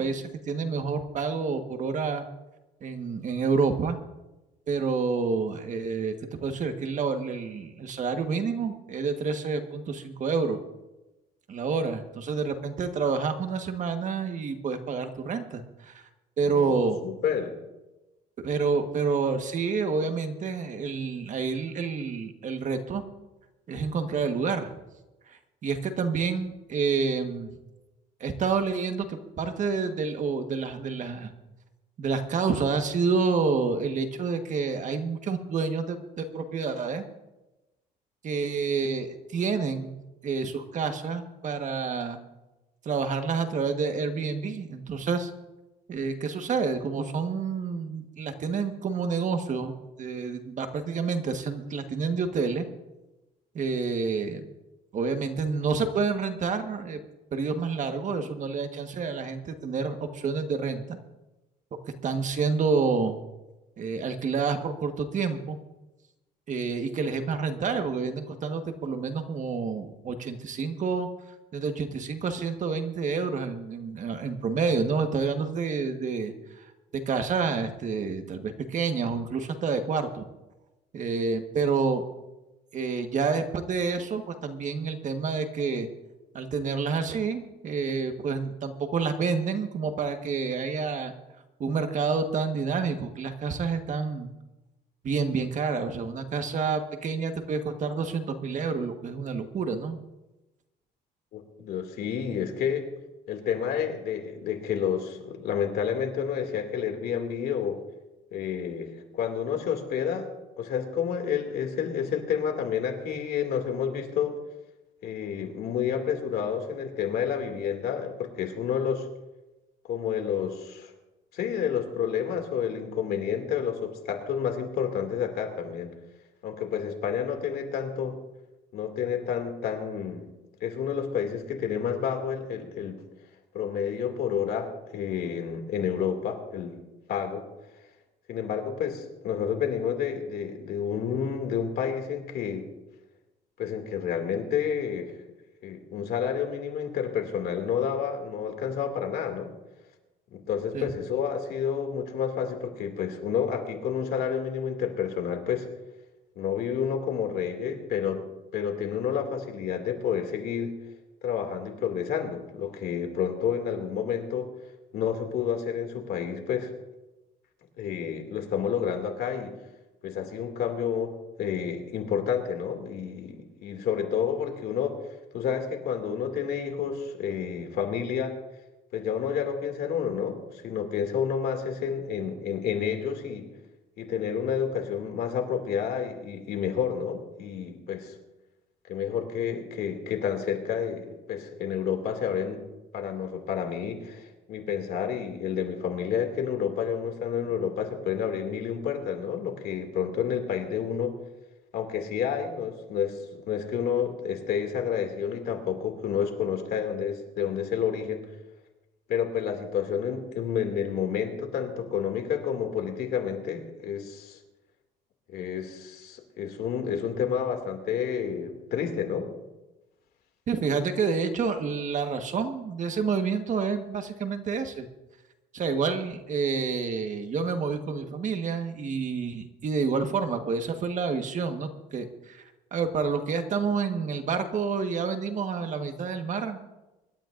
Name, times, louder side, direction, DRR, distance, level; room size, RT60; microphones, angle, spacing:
voice 1, 0.0-2.2 2.8-4.0 4.7-10.6 11.5-15.9 16.4-17.0 18.4-23.0 23.7-24.7 25.6-27.5 28.2-31.3 32.0-37.0 38.2-42.2 42.8-45.3 45.9-49.7 50.0-52.7 53.5-54.4 54.9-57.0 57.3-61.0 61.7-63.2 63.8-65.6 66.5-71.1 71.5-76.7 77.1-80.2 80.9-82.0 82.7-85.9 86.3-91.1 91.6-94.3 95.0-100.0 150.7-150.9 220.5-224.9 225.5-232.4 232.7-236.6, right 5 dB, 45° right, 7 dB, 1.4 m, -28 dB
voice 2, 16.4-17.5 101.3-102.9 103.3-107.8 108.3-110.3 110.6-114.4 115.0-119.1 119.8-120.9 121.3-125.9 126.4-128.2 128.7-130.3 130.6-133.0 133.5-136.8 137.1-137.4 138.3-142.7 143.6-145.2 145.6-149.5 150.3-155.7 156.4-158.2 158.5-160.8 161.2-164.5 164.9-166.7 167.8-169.6 170.0-175.0 175.3-178.4 178.9-183.5 184.0-188.1 188.9-192.6 192.9-201.1 201.7-208.3 209.1-214.4 215.3-219.3, left 8 dB, 70° left, 4 dB, 2.5 m, -30 dB
25.0 x 12.5 x 2.6 m, 1.0 s
cardioid pair, 110°, 17 cm